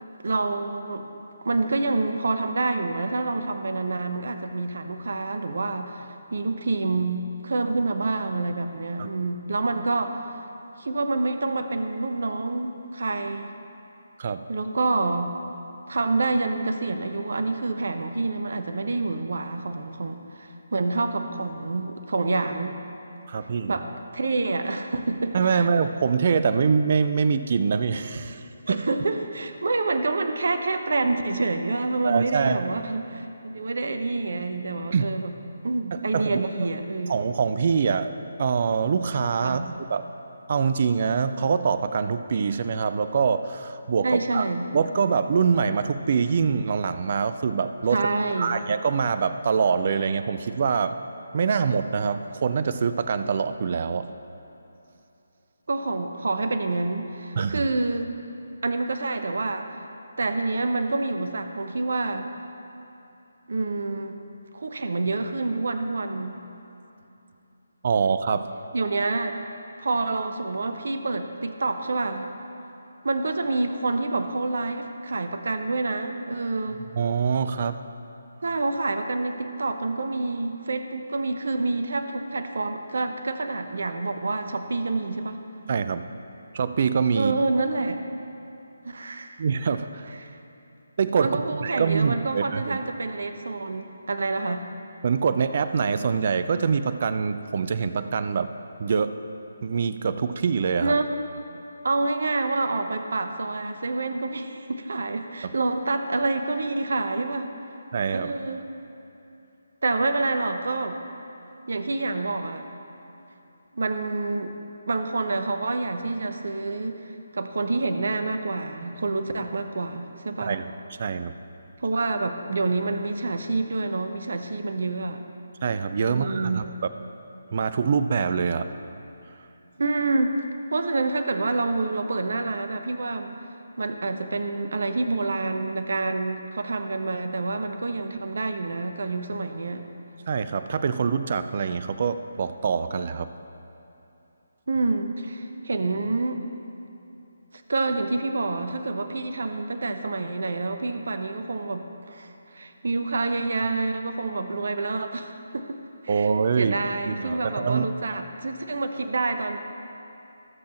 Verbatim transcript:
เรา มันก็ยังพอทำได้อยู่นะถ้าเราทำไปนานๆมันก็อาจจะมีฐานลูกค้าหรือว่ามีลูกทีมเพิ่มขึ้นมาบ้างอะไรแบบเนี้ยอืมแล้วมันก็คิดว่ามันไม่ต้องมาเป็นลูกน้องใครครับแล้วก็ทำได้ยันเกษียณอายุอันนี้คือแผนของพี่นะมันอาจจะไม่ได้หวือหวาของของเหมือนเท่ากับของของอย่างครับพี่แบบเท่อะ ไม่ไม่ไม่ผมเท่แต่ไม่ไม่ไม่มีกินนะพี่ ไม่มันก็มันแค่แค่แปลนเฉยๆก็มันไม่ได้อ๋อใช่แบบว่ามันยังไม่ได้ไอ้นี่ไงแต่ว่าเออแบบอืมไอแต่ผมว่าเดียดีอ่ะเออของของพี่อ่ะเอ่อลูกค้าคือแบบเอาจริงๆนะเขาก็ต่อประกันทุกปีใช่ไหมครับแล้วก็บวกใช่ใช่กับแบบรถก็แบบรุ่นใหม่มาทุกปียิ่งหลังๆมาก็คือแบบรถใช่ไฟฟ้าอย่างเงี้ยก็มาแบบตลอดเลยอะไรเงี้ยผมคิดว่าไม่น่าหมดนะครับคนน่าจะซื้อประกันตลอดอยู่แล้วอะก็ขอขอให้เป็นอย่างนั้นคืออันนี้มันก็ใช่แต่ว่าแต่ทีเนี้ยมันก็มีอุปสรรคตรงที่ว่าอืมคู่แข่งมันเยอะขึ้นทุกวันทุกวัน อ๋อครับเดี๋ยวเนี้ยพอเราสมมติว่าพี่เปิดติ๊กต็อกใช่ป่ะมันก็จะมีคนที่แบบเขาไลฟ์ขายประกันด้วยนะเอออ๋อครับใช่เขาขายประกันในติ๊กต็อกมันก็มี เฟซบุ๊ก ก็มีคือมีแทบทุกแพลตฟอร์มก็ก็ขนาดอย่างบอกว่าช้อปปี้ก็มีใช่ป่ะใช่ครับช้อปปี้ก็มีเออนั่นแหละมีแบบไปกดกดไหนมันก็คู่แข่งก็มีเยอะมันก็ค่อนเลยนะพี่ ข้างจะเป็นเลสโซนอะไรนะคะเหมือนกดในแอปไหนส่วนใหญ่ก็จะมีประกันผมจะเห็นประกันแบบเยอะมีเกือบทุกที่เลยอะครับเนอะเอาง่ายๆว่าออกไปปากซอยเซเว่นก็มีขายโลครับตัสอะไรก็มีขายใช่ป่ะใช่เออ ครับแต่ไม่เป็นไรหรอกก็อย่างที่อย่างบอกอ่ะมันบางคนอ่ะเขาก็อยากที่จะซื้อกับคนที่เห็นหน้ามากกว่าคนรู้จักมากกว่าใช่ใช่ปะใช่ครับเพราะว่าแบบเดี๋ยวนี้มันมิจฉาชีพด้วยเนาะมิจฉาชีพมันเยอะอะใช่ครับเยอะอืมากครับแบบมาทุกรูปแบบเลยอะอืมเพราะฉะนั้นถ้าเกิดว่าเราเราเปิดหน้าร้านอะพี่ว่ามันอาจจะเป็นอะไรที่โบราณในการเขาทำกันมาแต่ว่ามันก็ยังทำได้อยู่นะกับยุคสมัยเนี้ย ใช่ครับถ้าเป็นคนรู้จักอะไรอย่างเงี้ยเขาก็บอกต่อกันแหละครับอืมเห็นก็อย่างที่พี่บอกถ้าเกิดว่าพี่ทำตั้งแต่สมัยไหนแล้วพี่ป่านนี้ก็คงแบบมีลูกค้าเยอะแยะเลยแล้วก็คงแบบรวยไปแล้ว โอ้ เสียยดายที่แบบแบบว่ารู้จักซึ่งซึ่งมาคิดได้ตอน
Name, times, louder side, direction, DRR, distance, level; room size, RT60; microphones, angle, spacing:
voice 1, 0.2-1.0 1.4-10.2 10.8-13.5 14.5-15.3 15.9-22.8 23.7-25.7 28.7-35.4 35.6-37.2 39.4-39.8 44.0-44.7 47.9-48.6 55.7-58.1 58.6-59.7 60.2-62.3 63.5-64.2 64.5-66.4 68.7-69.4 69.8-72.3 73.0-76.8 78.4-85.4 87.1-88.0 88.8-89.4 90.2-90.4 91.2-94.6 100.8-101.1 101.8-107.5 108.1-108.7 109.8-111.0 111.7-112.6 113.7-114.5 114.9-120.6 121.8-125.2 126.1-126.7 129.8-133.3 133.8-139.8 144.7-146.4 147.7-155.8 156.0-156.3 156.6-159.6, right 3 dB, 55° right, 7 dB, 0.8 m, -27 dB
voice 2, 23.3-23.8 25.3-28.8 32.0-32.7 34.9-35.1 35.9-36.4 37.1-38.1 38.4-39.6 39.9-40.0 40.5-44.4 44.7-48.1 48.4-51.0 51.3-54.1 57.4-57.6 67.8-68.5 77.0-77.8 85.7-86.1 86.5-87.3 89.4-90.1 91.0-92.8 95.0-98.5 98.8-99.2 99.6-100.9 107.9-108.3 120.4-120.7 121.0-121.3 125.6-126.9 127.5-128.7 140.3-143.3 156.1-156.8 157.1-157.9, right 6 dB, 40° right, 11 dB, 0.5 m, -24 dB
20.0 x 7.4 x 3.0 m, 2.9 s
figure-of-eight pair, 150°, 0 cm